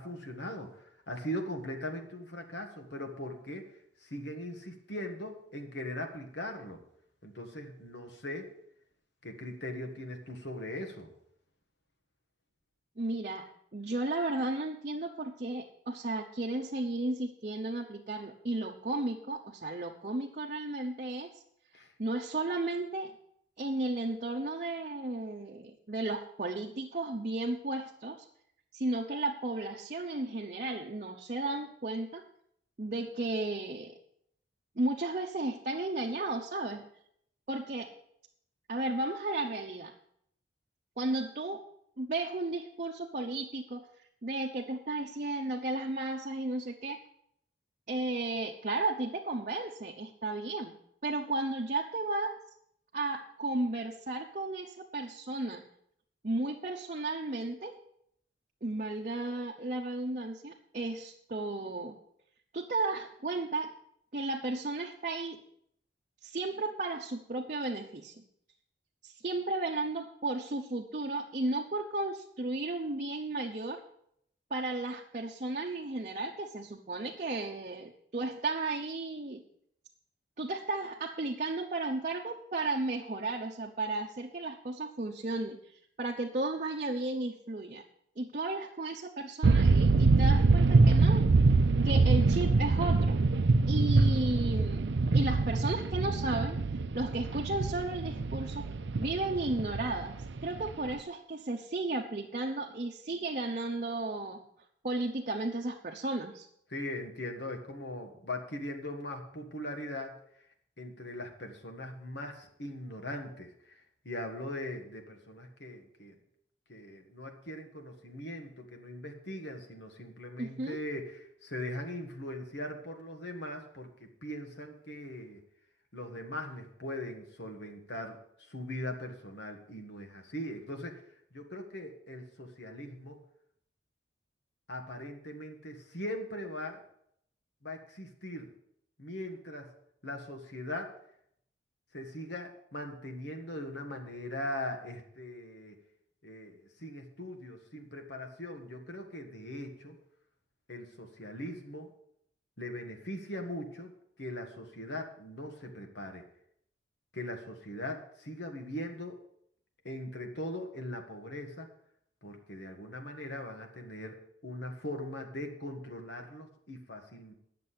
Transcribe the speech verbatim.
funcionado. Ha sido completamente un fracaso. ¿Pero por qué siguen insistiendo en querer aplicarlo? Entonces, no sé qué criterio tienes tú sobre eso. Mira, yo la verdad no entiendo por qué, o sea, quieren seguir insistiendo en aplicarlo. Y lo cómico, o sea, lo cómico realmente es, no es solamente en el entorno de, de los políticos bien puestos, sino que la población en general no se dan cuenta de que muchas veces están engañados, ¿sabes? Porque, a ver, vamos a la realidad. Cuando tú ves un discurso político de que te está diciendo que las masas y no sé qué, eh, claro, a ti te convence, está bien, pero cuando ya te vas a conversar con esa persona muy personalmente, valga la redundancia, esto, tú te das cuenta que la persona está ahí siempre para su propio beneficio, siempre velando por su futuro y no por construir un bien mayor para las personas en general, que se supone que tú estás ahí, tú te estás aplicando para un cargo para mejorar, o sea, para hacer que las cosas funcionen, para que todo vaya bien y fluya. Y tú hablas con esa persona y, y te das cuenta que no, que el chip es otro. Y, y las personas que no saben, los que escuchan solo el discurso, viven ignoradas. Creo que por eso es que se sigue aplicando y sigue ganando políticamente esas personas. Sí, entiendo. Es como va adquiriendo más popularidad entre las personas más ignorantes. Y hablo de, de personas que, que, que no adquieren conocimiento, que no investigan, sino simplemente uh-huh. se dejan influenciar por los demás porque piensan que los demás les pueden solventar su vida personal y no es así. Entonces, yo creo que el socialismo aparentemente siempre va, va a existir mientras la sociedad se siga manteniendo de una manera este, eh, sin estudios, sin preparación. Yo creo que de hecho el socialismo le beneficia mucho que la sociedad no se prepare, que la sociedad siga viviendo entre todo en la pobreza, porque de alguna manera van a tener una forma de controlarlos y fácil,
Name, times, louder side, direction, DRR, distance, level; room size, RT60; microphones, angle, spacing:
voice 1, 0.0-3.7 4.0-6.8 7.2-8.5 9.2-11.1 21.7-21.9 106.7-110.2 110.8-116.2 116.7-125.4 125.9-131.0 131.3-133.2 134.7-136.8 137.6-138.5 139.0-139.7 140.0-140.9 141.9-145.8 146.2-150.0 150.7-151.9 152.6-153.9 154.2-156.2 157.1-159.2 159.8-161.7 162.2-164.2 164.4-167.3, left 1 dB, 75° left, 4 dB, 1.8 m, -40 dB
voice 2, 13.0-21.3 22.0-23.1 23.6-28.3 28.7-32.2 32.8-33.9 34.8-36.8 37.5-37.9 38.7-39.9 41.0-41.6 42.0-43.9 44.2-47.0 47.9-50.7 51.0-52.4 52.9-55.7 56.2-57.8 58.6-62.0 62.5-63.7 64.1-65.4 66.2-68.2 69.0-73.8 74.5-79.4 80.4-85.6 86.0-87.8 88.2-91.2 91.8-93.2 93.7-94.9 95.1-96.6 96.9-98.7 99.0-100.2 100.4-104.4 104.8-106.5 120.4-120.8, right 2 dB, 45° right, 1 dB, 0.8 m, -34 dB
sound 1, 89.4-100.9, right 3 dB, 80° right, 0.6 m, -25 dB
9.7 x 6.8 x 8.5 m, 0.69 s
head